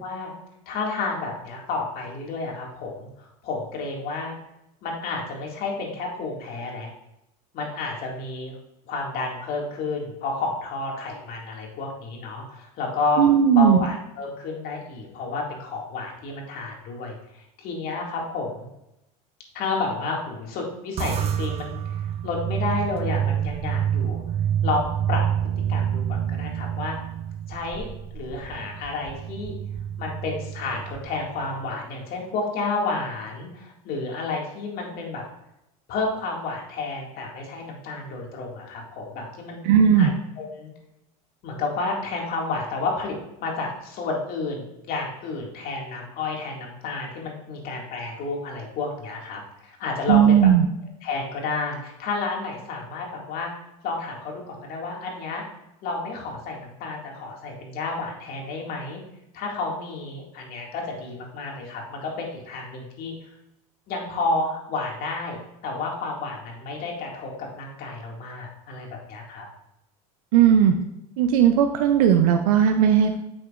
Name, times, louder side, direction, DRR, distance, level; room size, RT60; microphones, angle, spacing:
voice 1, 0.0-0.3 0.7-4.3 4.8-6.9 7.5-8.5 8.9-13.2 13.6-18.7 19.5-24.2 24.6-25.2 25.7-27.0 27.5-27.9 28.1-29.5 30.0-35.2 35.9-39.6 40.0-40.1 40.4-40.7 41.4-43.1 43.4-50.5 51.0-53.5 53.8-55.4 55.8-59.0 59.3-63.1 63.9-65.4 65.6-67.3 67.6-69.5, left 3 dB, 55° left, 0 dB, 2.1 m, -31 dB
voice 2, 13.2-13.8 39.6-40.1 50.1-50.7 70.3-70.7 71.2-73.2, right 8 dB, 85° right, 5 dB, 0.6 m, -17 dB
sound 1, 21.0-31.6, right 9 dB, 35° right, 0.5 m, -28 dB
8.0 x 6.1 x 2.4 m, 0.86 s
supercardioid pair, 110°, 19 cm